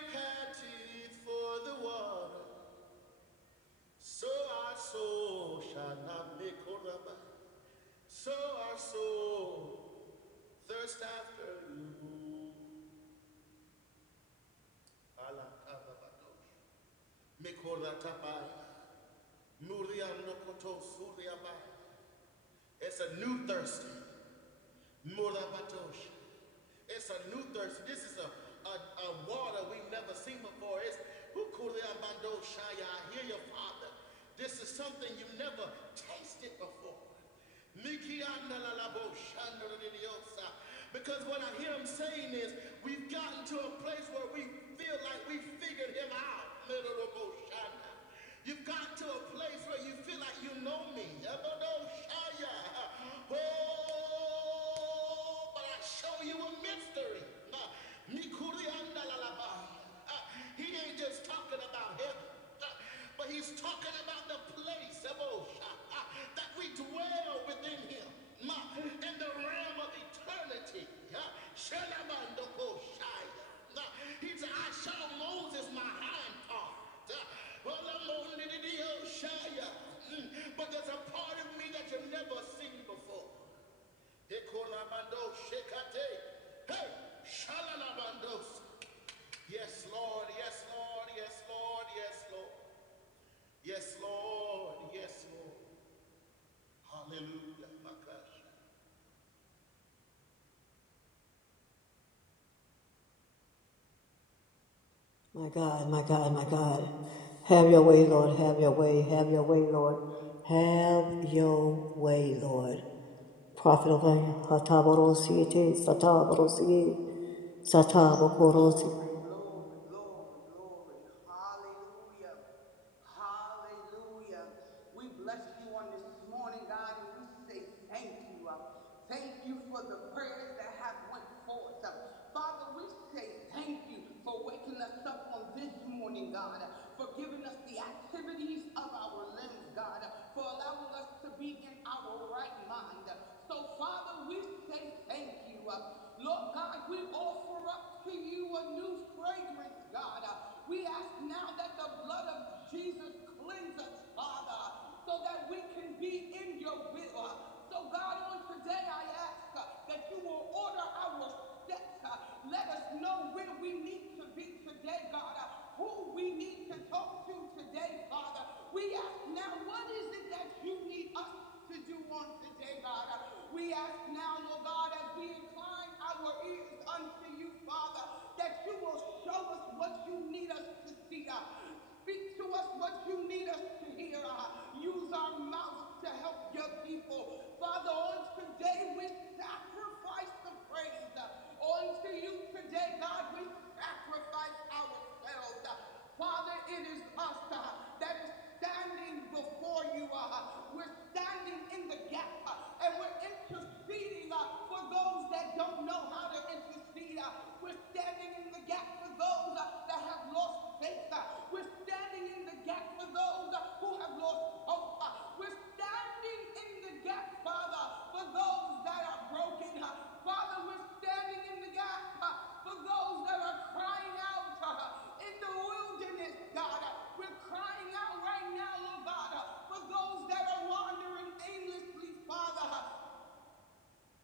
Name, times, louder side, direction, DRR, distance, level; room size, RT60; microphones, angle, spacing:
voice 1, 0.0-2.5 4.0-7.3 8.1-9.7 10.6-12.8 15.2-16.4 17.4-18.9 19.6-21.9 22.8-24.1 25.0-26.3 26.7-44.5 44.8-62.3 62.6-83.5 84.3-86.2 86.7-86.9 87.2-88.8 89.5-92.8 93.6-95.5 96.8-98.5, right 2 dB, 35° right, 6 dB, 0.7 m, -44 dB
voice 2, 105.3-110.0 110.4-112.8 113.5-117.0 117.6-118.7, left 3 dB, 25° left, 9 dB, 0.3 m, -25 dB
voice 3, 118.5-122.4 123.0-124.5 124.9-128.6 129.1-145.9 146.2-153.1 153.4-171.4 171.7-181.8 182.1-193.5 193.8-233.0, right 2 dB, 80° right, 2 dB, 1.3 m, -42 dB
20.0 x 6.7 x 4.4 m, 2.7 s
head